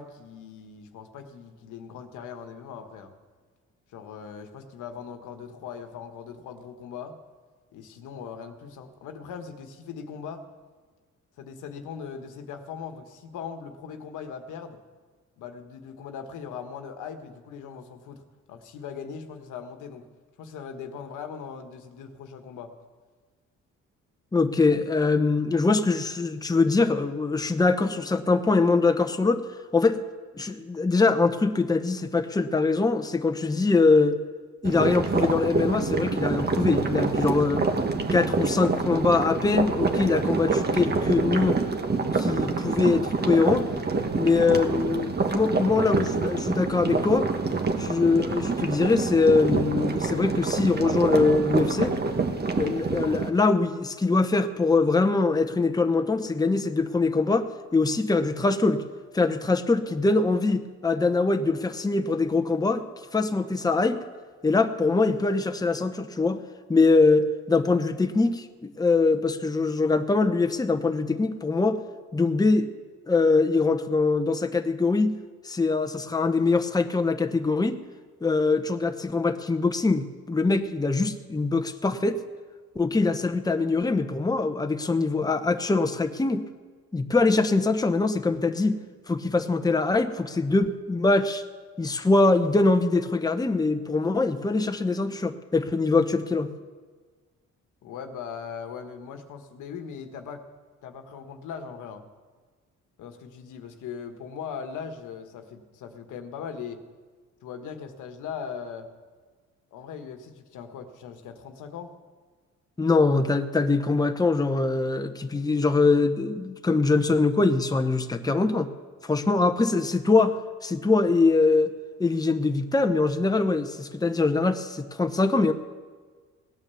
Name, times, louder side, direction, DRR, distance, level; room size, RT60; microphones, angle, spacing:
voice 1, 0.0-3.1 3.9-7.2 7.7-10.4 11.4-14.8 15.4-18.2 18.5-20.0 20.4-22.7 97.8-100.4 100.8-102.0 103.0-106.8 107.4-108.9 109.7-111.9, left 6 dB, 85° left, 7 dB, 1.4 m, -39 dB
voice 2, 24.3-29.4 29.7-30.0 30.3-34.2 34.6-37.7 38.1-41.6 42.1-43.6 44.2-47.3 47.8-52.0 52.5-58.9 59.1-62.8 63.1-64.0 64.4-66.4 66.7-71.8 72.1-72.7 73.1-75.2 75.4-77.8 78.2-82.2 82.7-86.5 86.9-91.4 91.8-96.5 112.8-118.7 119.0-121.7 122.0-125.5, left 3 dB, 15° left, 7 dB, 1.0 m, -23 dB
sound 1, 34.6-53.3, right 4 dB, 35° right, 1.4 m, -27 dB
17.5 x 8.9 x 7.0 m, 1.5 s
cardioid pair, 90°, 30 cm